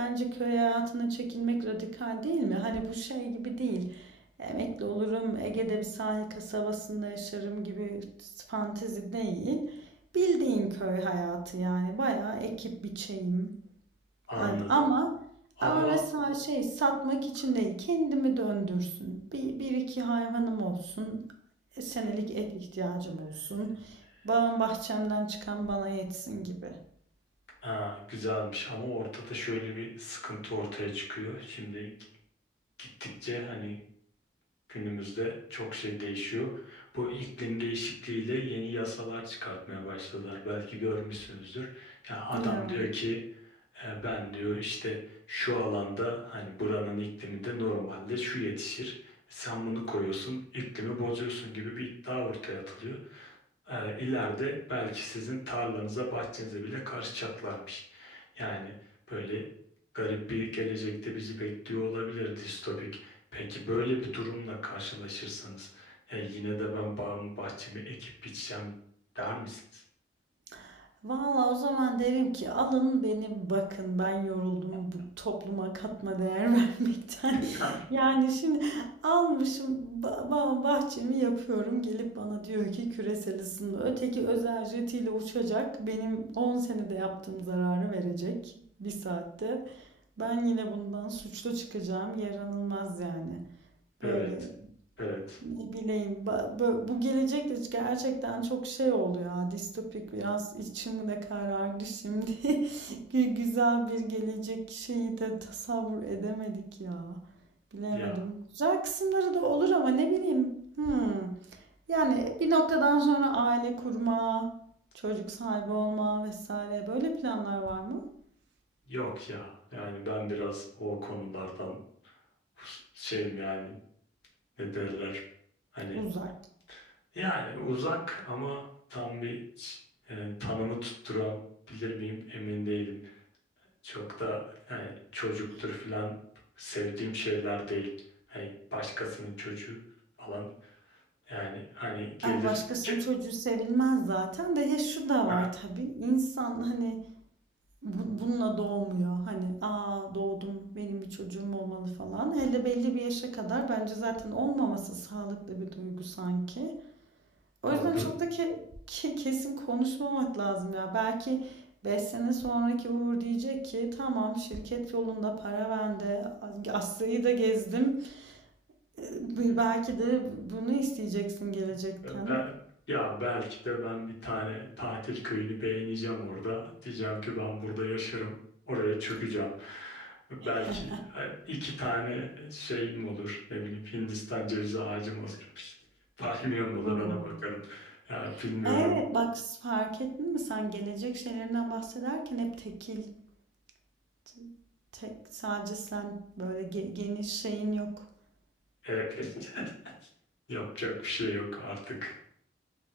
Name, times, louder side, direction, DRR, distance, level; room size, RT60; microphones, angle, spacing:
voice 1, 0.0-13.5 14.4-15.1 15.6-21.3 21.8-26.8 42.3-42.8 70.5-88.5 88.8-89.9 90.2-93.5 94.0-94.5 95.4-107.2 107.7-111.6 111.9-114.5 115.0-118.1 125.9-126.3 142.2-147.1 147.8-156.8 157.6-158.6 158.9-168.4 169.0-172.4 180.4-180.8 186.7-187.3 188.6-193.1 194.3-194.5 194.9-198.1, right 3 dB, 85° right, 5 dB, 0.5 m, -31 dB
voice 2, 14.3-14.7 15.6-16.0 27.6-32.0 32.8-33.8 34.7-53.4 53.7-58.7 59.1-59.4 59.9-68.7 69.1-69.8 77.5-77.7 94.0-94.3 95.0-95.4 107.9-108.2 118.9-121.8 122.0-122.1 122.6-123.8 124.6-125.2 125.7-126.0 126.7-128.6 128.9-129.8 130.1-131.4 131.7-133.2 133.8-136.1 136.6-137.9 138.3-139.8 140.2-140.7 141.3-142.6 142.8-142.9 145.3-145.5 157.7-158.1 172.0-172.5 172.9-178.4 178.7-185.7 186.2-189.0 198.8-199.9 200.5-202.1, left 1 dB, 80° left, -2 dB, 0.9 m, -35 dB
3.1 x 2.2 x 2.9 m, 0.64 s
head